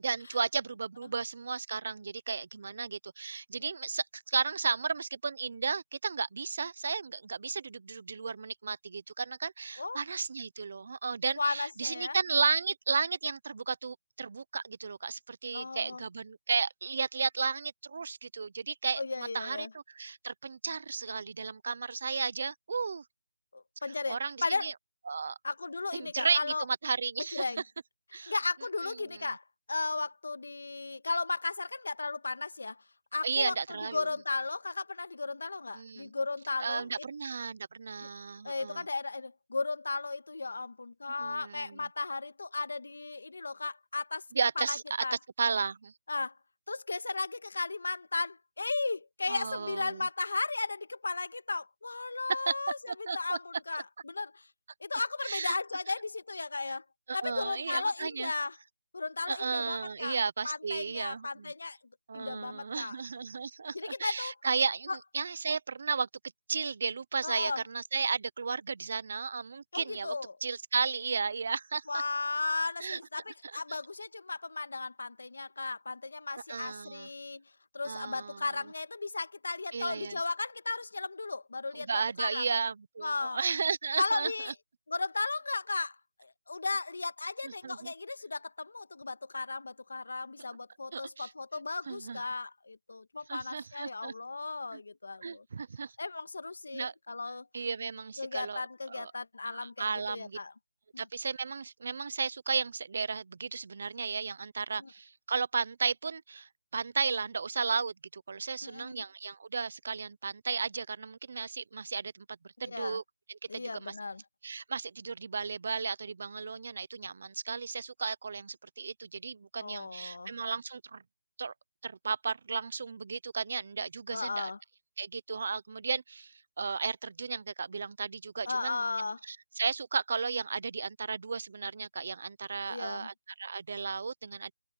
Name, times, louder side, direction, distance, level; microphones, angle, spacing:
voice 1, 0.0-19.0 19.3-19.7 19.9-23.0 24.1-24.7 25.1-25.4 25.9-27.4 28.1-28.3 29.1-29.2 33.2-34.1 35.7-36.1 36.6-38.8 41.2-41.9 44.3-45.9 49.3-50.1 52.5-52.6 52.9-53.4 53.7-53.8 55.2-55.6 57.1-58.3 59.3-61.5 62.1-66.1 66.5-70.2 70.4-72.0 72.8-73.0 73.4-73.8 76.5-77.1 77.8-78.4 79.7-80.2 81.8-84.3 87.4-87.9 90.9-91.3 91.9-92.2 93.3-94.1 94.7-94.8 95.2-95.9 96.7-96.9 97.5-98.6 98.9-99.1 99.5-100.4 101.0-112.3 112.6-113.0 113.3-113.9 114.4-121.0 121.4-121.5 121.8-124.5 125.0-128.8 129.3-134.5, right 5 dB, 30° right, 0.6 m, -34 dB
voice 2, 11.4-12.2 15.5-16.0 19.0-19.7 23.5-24.7 25.4-26.6 27.3-27.6 28.3-29.4 29.7-32.8 33.1-37.1 38.0-38.1 38.4-44.2 44.6-45.2 46.1-46.4 46.7-54.5 54.8-56.8 57.1-58.6 58.9-60.2 60.4-61.8 62.1-63.0 63.7-64.3 64.9-65.0 67.2-67.6 69.7-70.4 71.9-77.4 77.7-82.4 83.0-83.4 84.0-84.5 84.9-95.4 96.0-97.5 98.2-100.5 100.9-101.1 104.8-104.9 108.6-109.0 112.6-113.0 113.5-114.2 119.6-120.3 124.1-124.6 128.5-129.2 132.7-133.1, left 3 dB, 55° left, 1.6 m, -35 dB
figure-of-eight pair, 180°, 0 cm